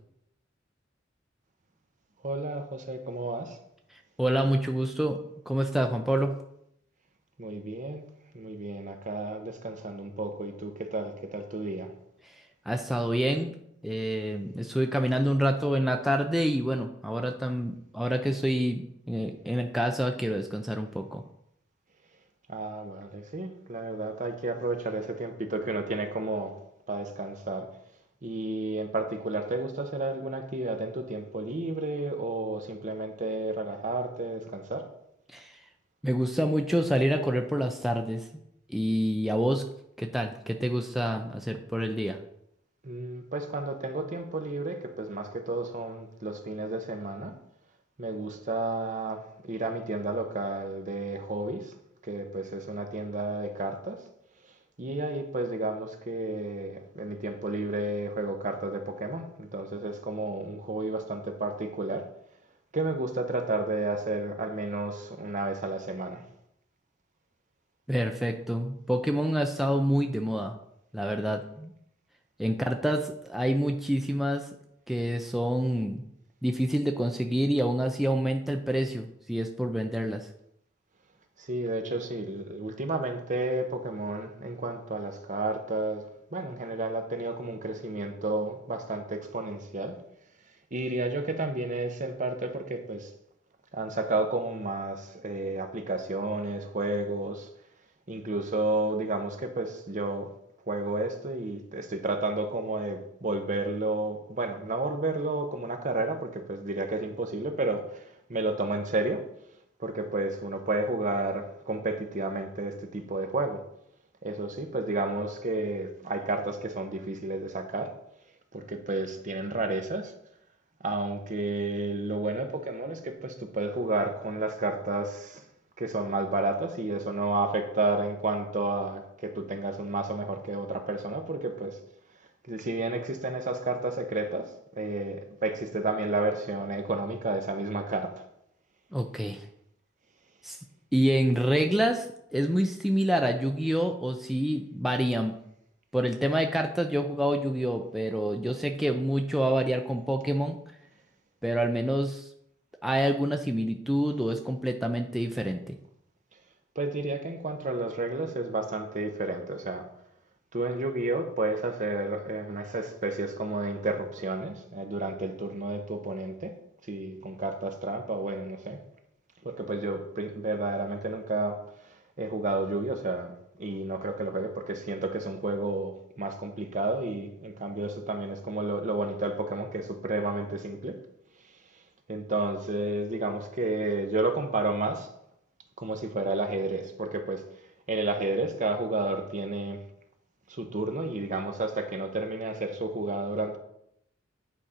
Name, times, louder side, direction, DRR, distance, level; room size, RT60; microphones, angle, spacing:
voice 1, 2.2-3.6 7.4-8.0 8.3-11.9 22.5-26.6 26.9-27.7 28.2-34.9 42.8-47.3 48.0-51.7 52.1-54.0 54.8-62.1 62.7-66.2 81.4-89.9 90.7-93.1 93.7-97.5 98.1-100.3 100.7-109.2 109.8-113.6 114.2-117.9 118.5-120.1 120.8-125.4 125.8-131.8 132.5-138.1 156.7-159.9 160.5-166.5 166.9-168.8 169.4-173.3 173.6-181.0 182.1-185.1 185.8-187.4 187.9-189.8 190.5-193.6, right 2 dB, 45° right, 6 dB, 0.9 m, -31 dB
voice 2, 4.2-5.2 5.5-6.3 12.2-12.4 12.7-13.5 13.8-21.2 35.3-35.6 36.0-38.3 38.7-39.6 40.0-42.2 67.9-70.6 70.9-71.7 72.4-74.5 74.9-76.0 76.4-80.3 138.9-139.5 140.4-140.6 140.9-142.1 142.3-145.3 145.9-150.6 151.4-152.3 152.8-155.7, equal, ahead, 3 dB, 0.4 m, -27 dB
9.1 x 4.3 x 5.0 m, 0.76 s
head